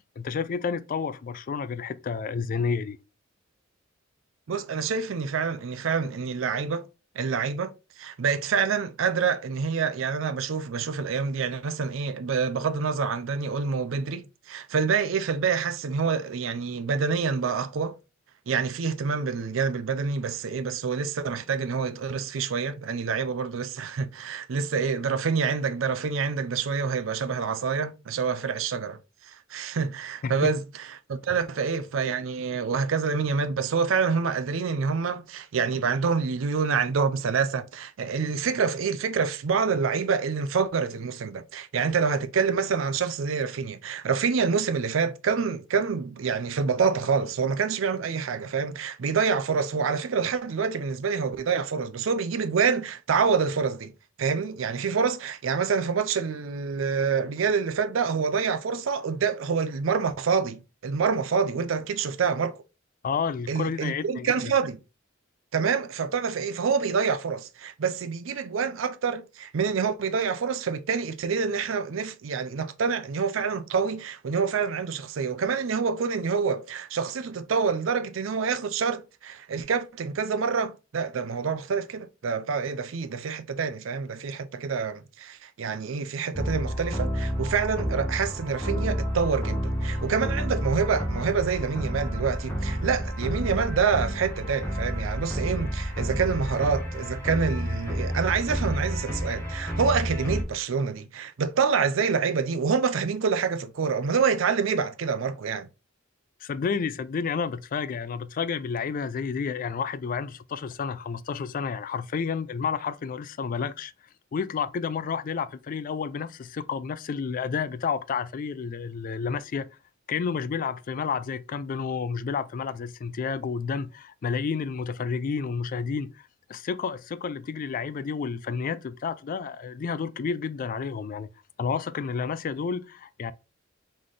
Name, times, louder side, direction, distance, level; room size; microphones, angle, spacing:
voice 1, 0.2-3.0 30.2-30.5 63.0-64.5 106.4-113.9 114.3-119.7 120.1-131.3 131.6-133.3, left 6 dB, 45° left, 0.3 m, -30 dB
voice 2, 4.5-6.9 7.2-17.9 18.5-29.0 29.5-30.6 31.1-53.9 54.2-62.6 63.5-64.8 65.5-105.7, right 5 dB, 80° right, 0.5 m, -27 dB
sound 1, 86.3-100.4, equal, 10° left, 1.2 m, -30 dB
3.9 x 3.7 x 3.2 m
head